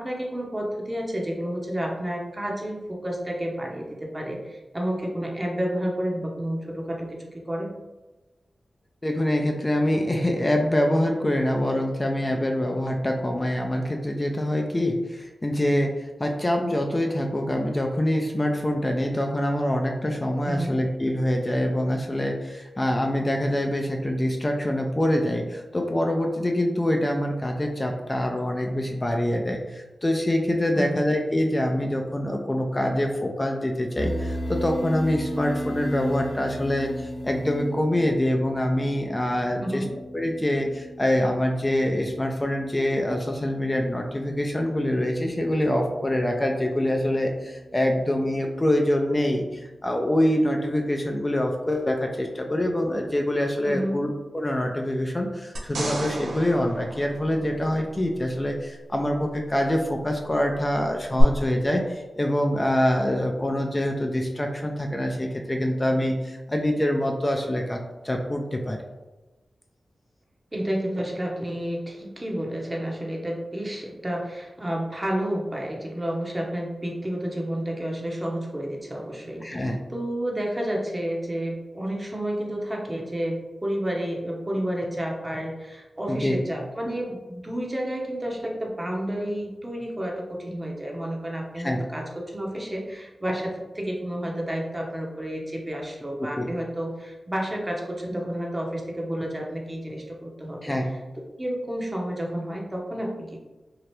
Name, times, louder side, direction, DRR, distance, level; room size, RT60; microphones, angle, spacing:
voice 1, 0.0-7.7 20.4-20.7 30.7-31.0 39.6-39.9 53.6-54.0 70.5-79.6 79.9-100.7 101.4-103.4, equal, 30° right, -1 dB, 0.8 m, -30 dB
voice 2, 9.0-39.8 40.1-67.8 68.0-68.8 79.4-79.8 86.1-86.4 91.6-91.8 96.2-96.5 100.6-100.9, left 1 dB, 30° left, 2 dB, 0.4 m, -25 dB
sound 1, 33.9-49.0, equal, 60° left, 0.9 m, -37 dB
sound 2, 55.6-58.1 61.2-61.3, right 2 dB, 85° right, 0.4 m, -34 dB
2.8 x 2.4 x 3.2 m, 1.1 s
cardioid pair, 45°, 0 cm